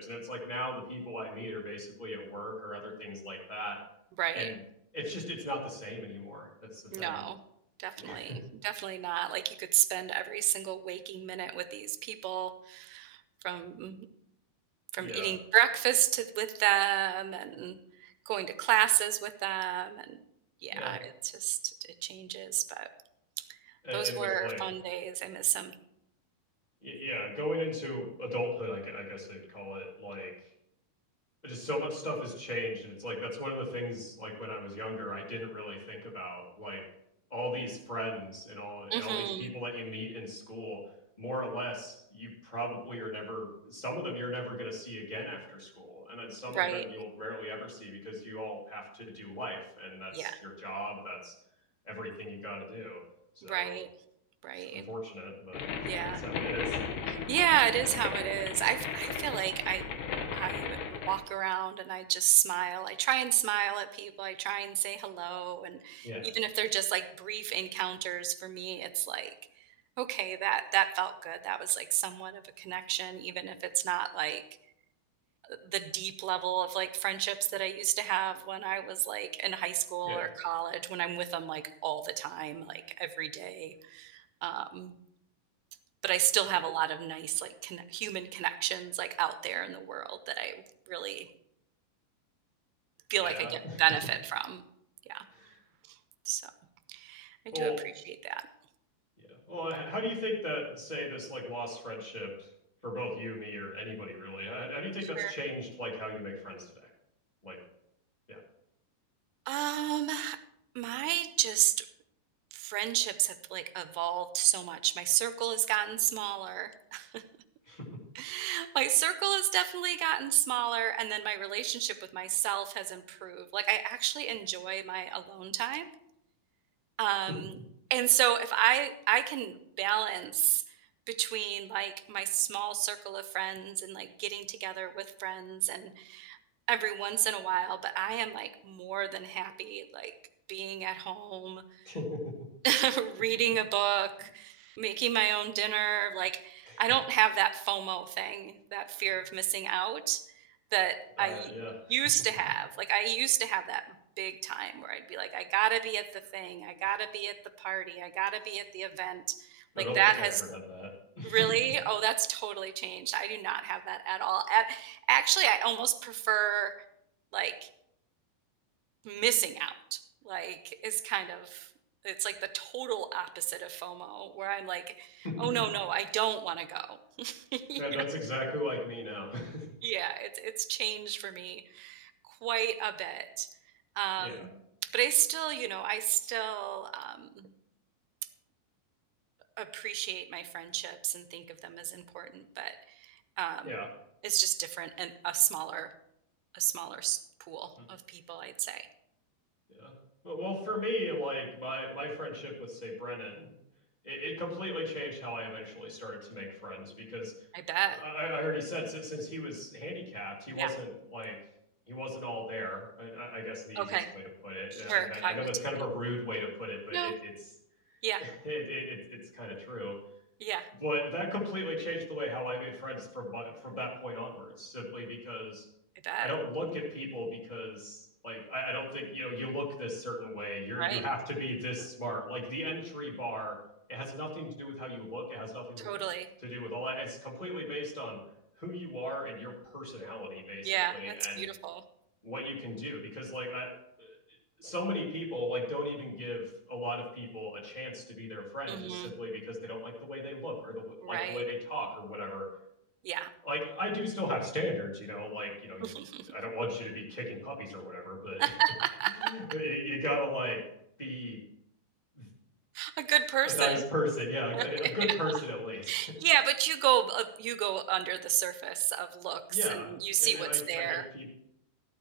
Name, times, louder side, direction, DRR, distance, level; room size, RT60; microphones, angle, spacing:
voice 1, 0.0-3.8 4.3-4.6 4.9-7.2 8.0-8.4 15.0-15.3 20.7-20.9 23.8-24.6 26.8-30.5 31.4-36.8 37.3-40.8 41.2-51.3 51.8-53.0 53.4-53.8 54.6-56.8 66.0-66.3 80.0-80.3 93.2-93.8 95.3-95.6 97.5-97.8 99.2-102.5 102.8-106.9 107.4-107.6 108.3-108.4 117.7-117.8 141.8-142.2 146.7-146.8 151.2-152.0 159.7-161.4 175.2-175.3 177.8-179.7 184.2-184.5 193.6-193.9 197.8-197.9 199.7-199.9 200.2-203.5 204.0-207.3 207.9-211.4 211.9-217.3 218.2-219.9 220.8-225.6 226.2-233.6 233.9-236.1 236.4-238.2 238.6-241.5 242.2-243.7 244.0-244.2 244.6-252.5 253.4-255.9 256.3-258.4 259.1-260.6 261.0-261.4 262.2-262.3 263.4-266.0 269.5-271.3, equal, 15° left, -2 dB, 1.7 m, -37 dB
voice 2, 4.2-4.5 6.9-7.4 7.8-8.3 8.6-14.1 14.9-20.2 20.6-22.9 23.4-25.7 38.9-39.5 46.6-46.8 50.1-50.4 53.4-53.9 54.4-54.9 55.8-56.2 57.1-59.9 60.3-69.4 70.0-74.4 75.4-84.9 86.0-91.3 93.1-94.6 95.1-95.2 96.3-96.5 96.9-97.7 98.1-98.5 105.2-105.3 109.5-110.4 110.8-111.9 112.5-117.2 118.2-125.9 127.0-127.6 127.9-130.6 131.1-136.4 136.7-140.1 140.5-141.8 142.6-150.4 150.7-151.5 151.9-153.9 154.2-160.4 161.2-166.8 167.3-167.7 169.1-171.7 172.0-178.0 179.8-182.1 182.4-183.5 184.0-187.5 189.6-193.7 194.2-195.9 196.5-198.9 207.5-208.0 210.5-210.7 213.8-214.1 214.7-215.4 216.9-217.2 218.0-218.2 220.4-220.7 226.0-226.3 230.8-231.0 235.8-236.3 240.6-241.8 248.7-249.1 251.0-251.4 253.0-253.3 255.8-256.3 258.4-259.4 262.8-263.8 264.5-265.2 265.9-271.1, right 14 dB, 90° right, 12 dB, 2.8 m, -31 dB
sound 1, 55.5-61.2, left 6 dB, 70° left, 2.0 m, -36 dB
14.5 x 12.5 x 3.1 m, 0.75 s
omnidirectional pair, 4.8 m